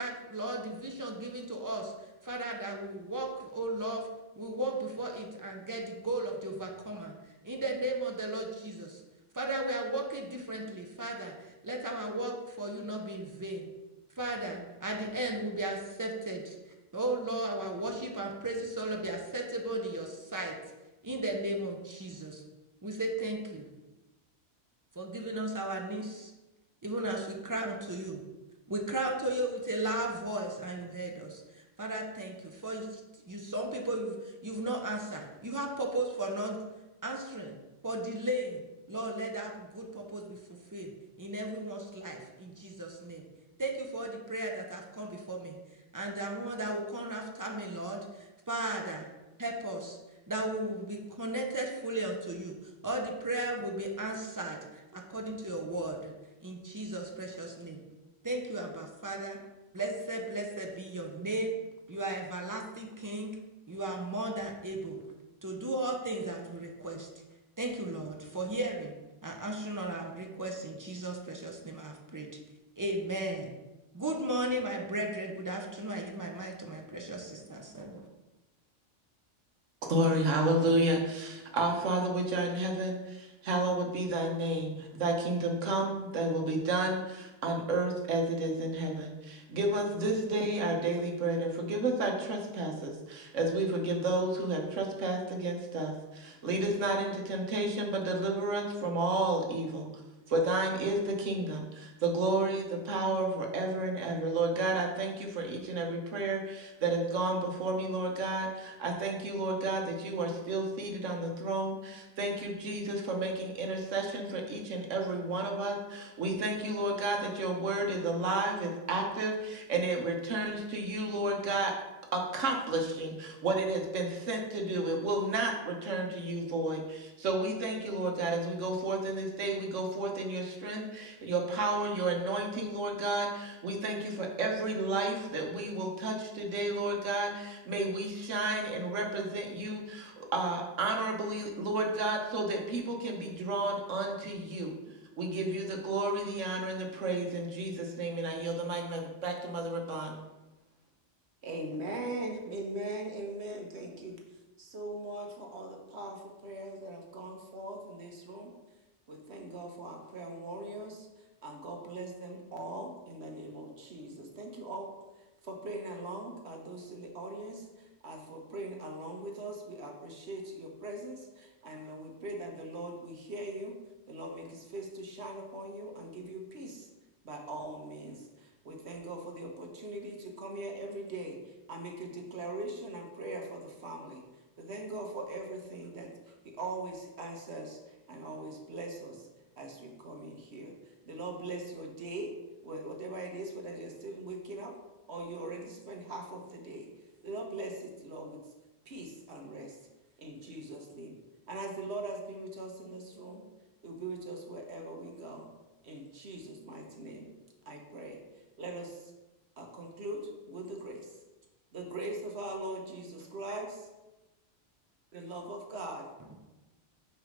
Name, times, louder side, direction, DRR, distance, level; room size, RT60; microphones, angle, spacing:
voice 1, 0.0-1.9 2.2-4.1 4.4-7.1 7.4-9.0 9.3-13.7 14.2-16.6 16.9-20.6 21.0-22.4 22.8-23.7 25.0-26.3 26.8-28.2 28.7-36.6 37.0-37.6 37.8-38.6 38.9-43.2 43.6-45.6 45.9-49.1 49.4-50.0 50.3-52.5 52.8-56.1 56.4-57.8 58.2-59.4 59.7-61.5 61.9-63.4 63.7-65.0 65.4-67.1 67.6-68.9 69.2-72.3 72.8-73.5 73.9-78.0, right 1 dB, 20° right, 2 dB, 0.6 m, -35 dB
voice 2, 79.8-99.9 100.3-121.7 122.1-144.8 145.2-150.2, right 2 dB, 85° right, 2 dB, 1.3 m, -31 dB
voice 3, 151.4-154.2 154.6-158.5 159.1-164.9 165.4-173.8 174.1-176.9 177.2-184.2 184.6-189.3 189.6-192.3 192.6-194.7 195.1-196.9 197.2-198.4 198.9-199.8 200.2-201.2 201.5-203.5 203.8-205.5 205.8-207.3 207.7-208.2 208.6-209.1 209.6-211.1 211.7-213.7 215.1-216.0, right 2 dB, 65° right, 2 dB, 1.2 m, -41 dB
6.0 x 3.3 x 5.1 m, 1.1 s
omnidirectional pair, 1.2 m